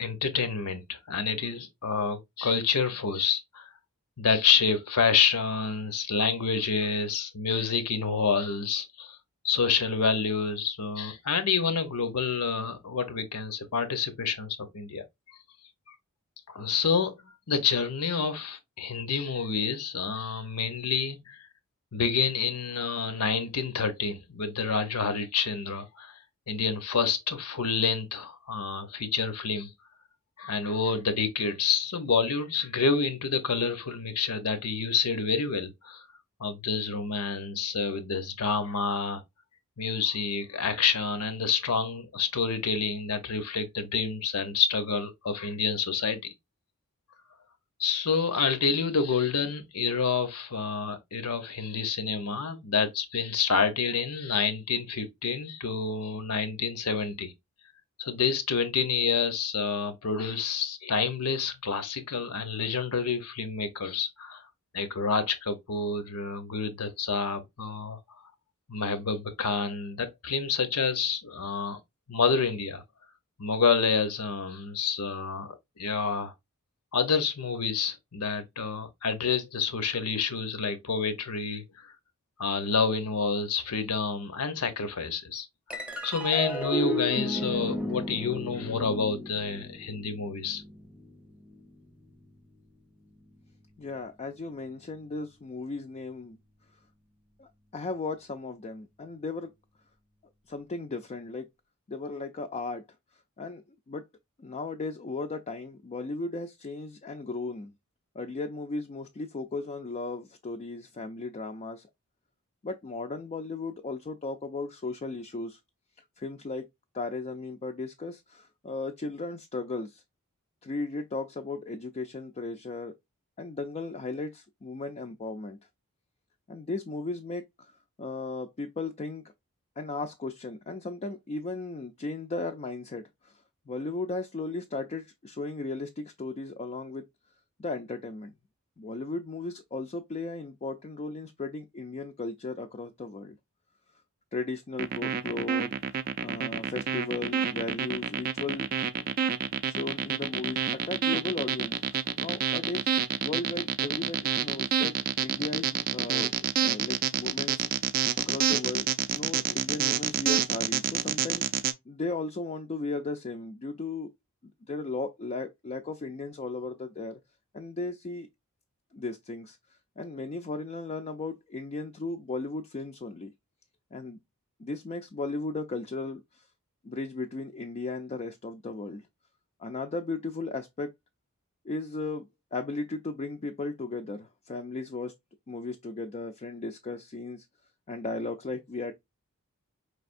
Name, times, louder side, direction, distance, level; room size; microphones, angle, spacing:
voice 1, 0.0-3.7 4.2-9.2 9.4-15.0 16.5-21.4 21.9-26.2 26.5-29.7 30.4-36.0 36.4-39.2 39.8-46.2 47.8-57.3 58.0-64.4 64.7-68.0 68.7-71.8 72.1-72.8 73.4-76.3 76.9-81.9 82.4-85.5 86.0-90.6, left 5 dB, 85° left, 0.8 m, -28 dB
sound 1, 85.7-92.4, equal, 5° right, 0.7 m, -34 dB
voice 2, 93.8-96.4 97.4-99.5 100.5-101.5 101.9-102.8 103.4-103.6 103.9-104.0 104.4-107.7 108.1-111.9 112.6-115.6 116.2-116.7 116.9-120.0 120.6-122.9 123.4-125.6 126.5-127.7 128.0-129.2 129.8-137.0 137.6-138.3 138.8-143.4 144.3-145.7 146.2-148.7 149.6-152.9 153.2-154.9 155.2-157.7 158.2-158.9 159.1-161.5 161.9-164.1 164.4-167.2 167.5-168.3 168.9-169.6 170.0-173.3 173.9-174.2 174.6-176.5 176.8-179.0 179.6-180.9 181.6-185.1 185.5-187.5 187.9-188.9, left 3 dB, 30° left, 0.3 m, -36 dB
sound 2, 144.8-161.7, right 8 dB, 40° right, 0.4 m, -28 dB
4.8 x 3.3 x 2.5 m
head